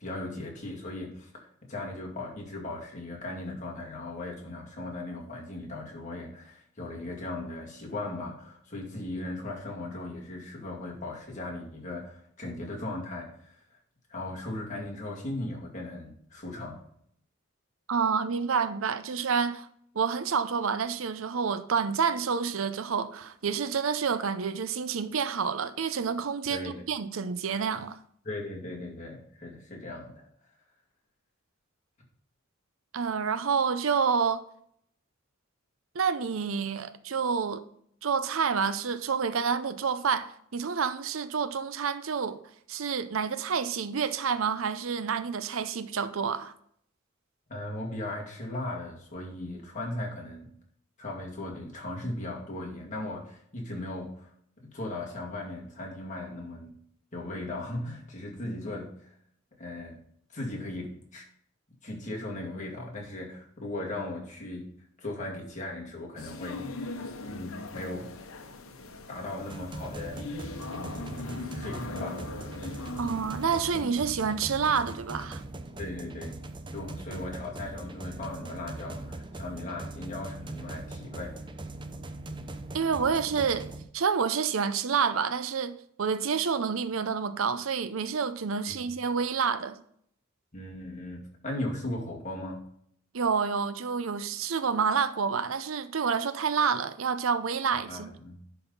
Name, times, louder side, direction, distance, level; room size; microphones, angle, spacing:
voice 1, 0.0-13.6 14.1-16.8 26.5-26.8 28.2-30.3 47.5-50.5 51.0-54.3 54.6-56.8 57.1-58.9 59.6-60.0 60.3-61.2 61.8-64.6 65.0-66.9 67.2-68.2 69.1-70.3 70.8-72.3 75.8-76.4 76.7-81.4 88.7-88.9 90.5-92.6 97.9-98.4, left 2 dB, 35° left, 2.3 m, -38 dB
voice 2, 17.9-19.7 19.9-28.0 32.9-34.4 35.9-37.6 38.0-42.4 42.7-46.5 73.0-75.4 82.7-83.7 83.9-89.8 93.1-98.1, right 6 dB, 75° right, 0.6 m, -28 dB
sound 1, 66.2-73.9, left 2 dB, 85° left, 1.0 m, -40 dB
sound 2, 69.5-83.8, right 2 dB, 25° right, 0.6 m, -41 dB
11.0 x 4.0 x 5.5 m
head